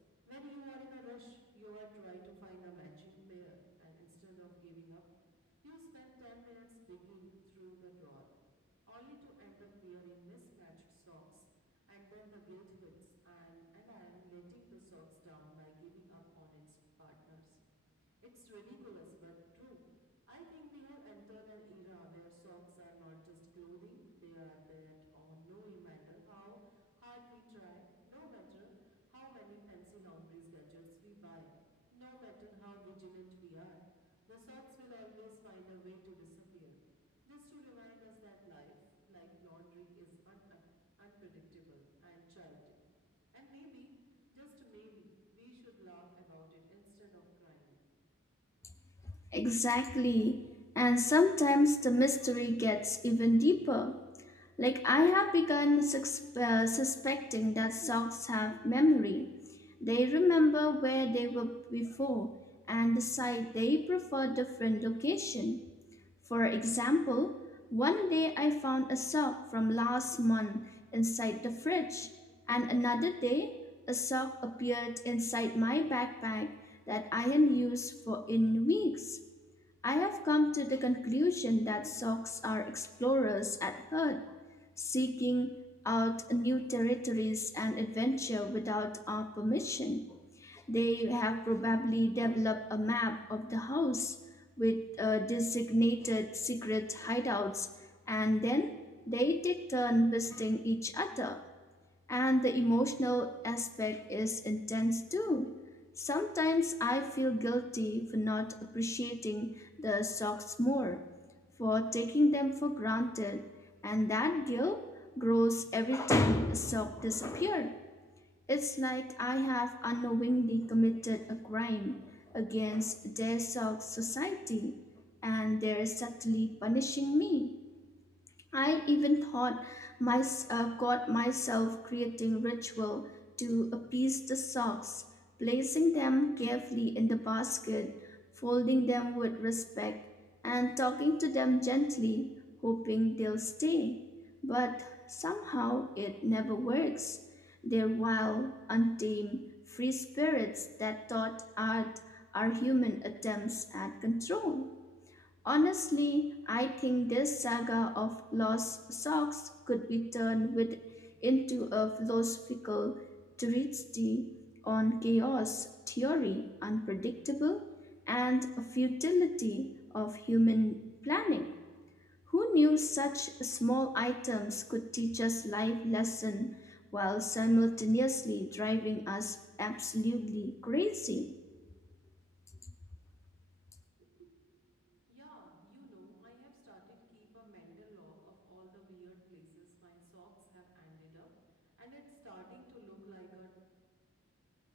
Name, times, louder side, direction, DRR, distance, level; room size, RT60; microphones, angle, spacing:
voice 1, 0.3-5.0 5.6-7.3 7.5-8.2 8.9-11.2 11.9-12.9 13.2-16.6 17.0-17.4 18.2-19.8 20.3-26.6 27.0-28.7 29.1-31.5 31.9-33.8 34.3-36.7 37.3-38.7 39.1-40.6 41.0-42.7 43.3-43.9 44.3-47.8 184.0-184.4 184.9-191.3 191.8-193.5, right 1 dB, 75° right, -1 dB, 4.0 m, -56 dB
voice 2, 49.3-50.4 50.8-54.0 54.6-59.3 59.8-62.4 62.7-65.6 66.3-67.3 67.7-72.1 72.5-73.5 73.9-76.5 76.9-79.2 79.8-84.2 84.8-85.6 85.8-94.2 94.6-97.7 98.1-98.7 99.1-101.4 102.1-105.5 106.0-111.0 111.6-113.5 113.8-114.8 115.2-117.7 118.5-122.0 122.3-124.8 125.2-127.5 128.5-133.1 133.4-135.0 135.4-140.0 140.4-142.3 142.6-144.0 144.4-147.2 147.6-154.7 155.4-160.8 161.2-163.0 163.4-164.3 164.6-167.6 168.1-171.5 172.3-181.3, left 1 dB, 15° left, 7 dB, 0.5 m, -31 dB
18.5 x 16.0 x 4.7 m, 1.5 s
head